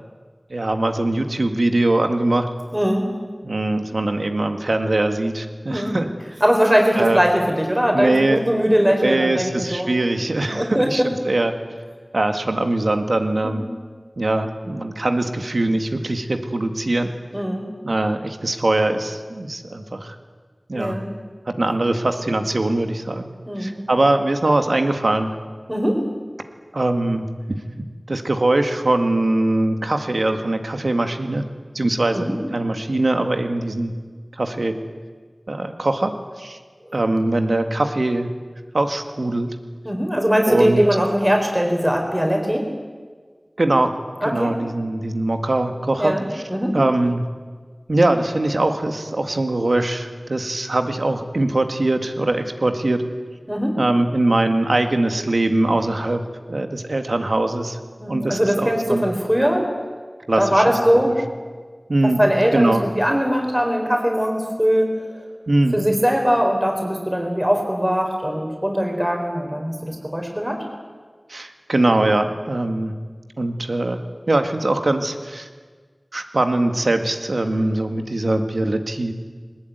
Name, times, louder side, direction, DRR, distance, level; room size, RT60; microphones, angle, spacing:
voice 1, 0.5-2.5 3.4-6.1 7.0-7.2 7.9-8.4 9.0-11.5 12.1-13.7 14.2-17.1 17.8-20.2 20.7-21.0 21.6-23.3 23.6-25.3 26.7-27.3 28.1-31.4 31.7-33.9 34.4-34.8 35.5-36.6 36.9-38.3 38.7-39.6 40.5-40.8 43.6-46.4 46.7-47.2 47.9-53.0 53.8-56.2 56.5-57.8 58.1-59.0 60.3-60.6 61.1-61.2 61.9-62.3 62.5-62.8 65.5-65.8 71.3-72.9 73.4-74.0 74.3-75.5 76.1-79.1, right 2 dB, 80° right, 6 dB, 1.9 m, -21 dB
voice 2, 2.7-3.1 5.7-6.0 6.4-9.9 10.5-10.9 13.4-13.6 17.3-17.7 20.7-21.1 23.4-23.8 25.7-26.0 32.1-32.3 39.8-42.7 44.2-44.5 46.0-46.8 53.5-53.8 58.0-59.7 60.4-61.1 62.0-65.2 65.7-70.6, equal, 15° right, 1 dB, 4.4 m, -20 dB
20.5 x 20.0 x 9.3 m, 1.5 s
wide cardioid pair, 45°, 0 cm